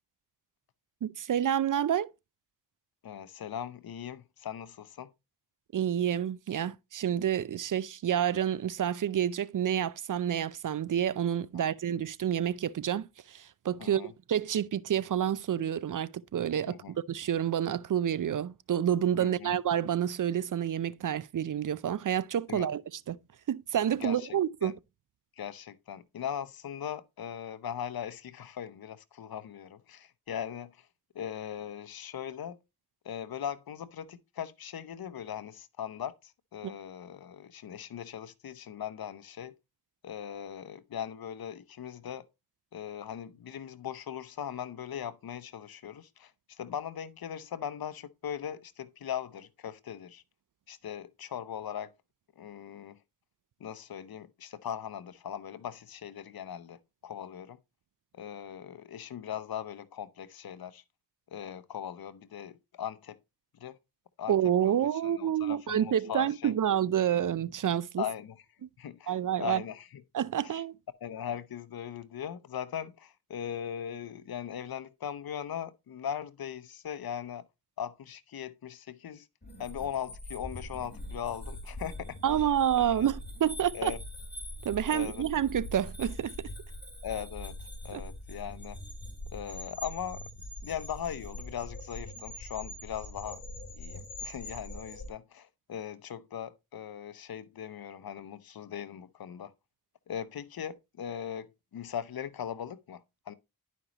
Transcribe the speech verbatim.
Selam, naber? Eee, selam, iyiyim. Sen nasılsın? İyiyim ya. Şimdi şey yarın misafir gelecek. Ne yapsam ne yapsam diye onun derdine düştüm. Yemek yapacağım. Hı Bakıyorum hı, ChatGPT'ye falan soruyorum. Artık böyle hı akıl hı, danışıyorum. Bana akıl veriyor. Dolabında hı hı. neler var bana söyle sana yemek tarifi vereyim diyor falan. Hayat çok Ya, kolaylaştı. Sen de kullanıyor gerçekten, musun? gerçekten. İnan aslında eee, ben hala eski kafayım. Biraz kullanmıyorum. Yani eee, şöyle eee, böyle aklımıza pratik birkaç bir şey geliyor böyle hani standart. Eee, şimdi eşim de çalıştığı için ben de hani şey eee, yani böyle ikimiz de eee, hani birimiz boş olursa hemen böyle yapmaya çalışıyoruz. İşte bana denk gelirse ben daha çok böyle işte pilavdır, köftedir. İşte çorba olarak ım, nasıl söyleyeyim işte tarhanadır falan böyle basit şeyleri genelde kovalıyorum. Ee, eşim biraz daha böyle kompleks şeyler e, kovalıyor. Bir de Antepli. Antepli olduğu için de o Oo, tarafın mutfağı Antep'ten kız şey. aldın. Şanslısın. Aynen. Vay vay vay. Aynen. Aynen herkes de öyle diyor. Zaten e, yani evlendikten bu yana neredeyse yani altmış iki yetmiş sekiz yani bir on altı kilo on beş on altı kilo aldım. Aman. Evet, Tabii hem evet. iyi hem kötü. Evet, evet, evet yani eee, ama yani daha iyi oldu. Birazcık zayıftım. Şu an biraz daha iyiyim. Yani o yüzden eee, çok da eee, şey demiyorum. Hani mutsuz değilim bu konuda. Eee, peki eee, misafirlerin kalabalık mı? Hani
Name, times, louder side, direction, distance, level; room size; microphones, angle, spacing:
voice 1, 1.0-2.1 5.7-22.8 23.1-23.2 23.5-24.8 36.6-36.7 64.3-68.0 69.1-69.6 70.1-70.8 82.2-83.9 84.6-86.5 87.9-88.0, right 10 dB, 55° right, 0.5 m, -29 dB
voice 2, 3.0-5.1 11.5-11.7 13.8-14.1 16.7-16.9 19.2-19.5 22.5-22.7 24.0-24.7 25.4-30.9 31.1-32.6 33.0-39.5 40.0-42.3 42.7-50.2 50.7-51.9 52.4-53.0 53.6-57.6 58.1-60.8 61.3-63.2 63.6-63.8 64.2-64.4 64.6-64.8 65.0-66.5 68.0-68.4 68.8-70.0 70.4-70.6 71.0-77.5 77.8-79.3 79.6-82.2 82.8-83.1 83.7-84.0 84.9-85.2 87.0-87.6 87.8-88.8 89.3-90.3 90.6-93.4 93.7-99.5 100.1-103.3, left 9 dB, 65° left, 0.7 m, -39 dB
sound 1, 79.4-95.1, left 1 dB, 25° left, 3.4 m, -42 dB
11.0 x 5.3 x 2.9 m
cardioid pair, 40°, 39 cm